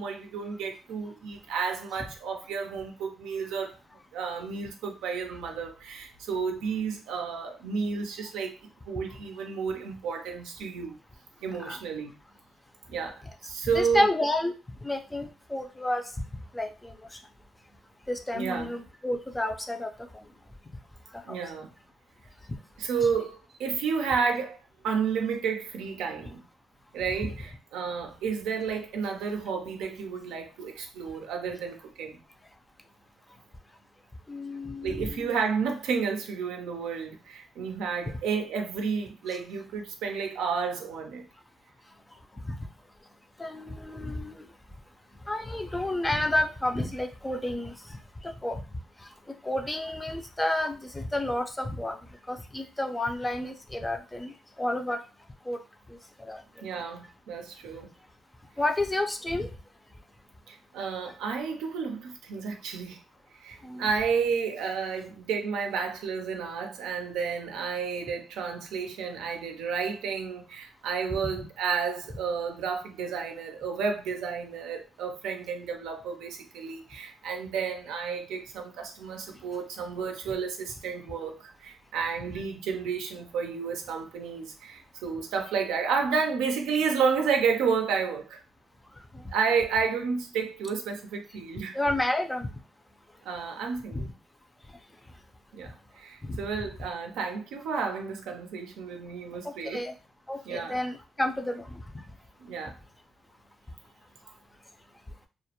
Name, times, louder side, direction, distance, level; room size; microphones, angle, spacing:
voice 1, 0.0-3.8 4.1-8.6 8.9-10.9 11.4-12.1 12.9-14.1 18.3-18.7 21.3-21.7 22.8-24.6 24.8-26.4 26.9-32.2 34.8-41.2 56.6-57.9 60.5-63.0 63.4-88.4 89.3-91.8 93.2-94.1 95.5-99.8 100.5-100.8 102.4-102.7, right 5 dB, 90° right, 0.5 m, -31 dB
voice 2, 13.7-14.5 14.8-16.0 16.5-17.0 18.1-19.9 21.1-21.4 27.2-27.3 34.3-35.3 39.3-39.4 42.4-42.6 43.4-44.5 45.3-48.6 49.4-52.0 52.3-55.0 55.5-55.6 55.9-56.4 58.6-59.5 63.6-63.9 71.1-71.2 91.7-92.5 93.9-94.1 96.3-96.4 99.4-99.9 100.3-101.8, left 1 dB, 15° left, 0.4 m, -30 dB
2.2 x 2.0 x 2.8 m
cardioid pair, 90°, 0 cm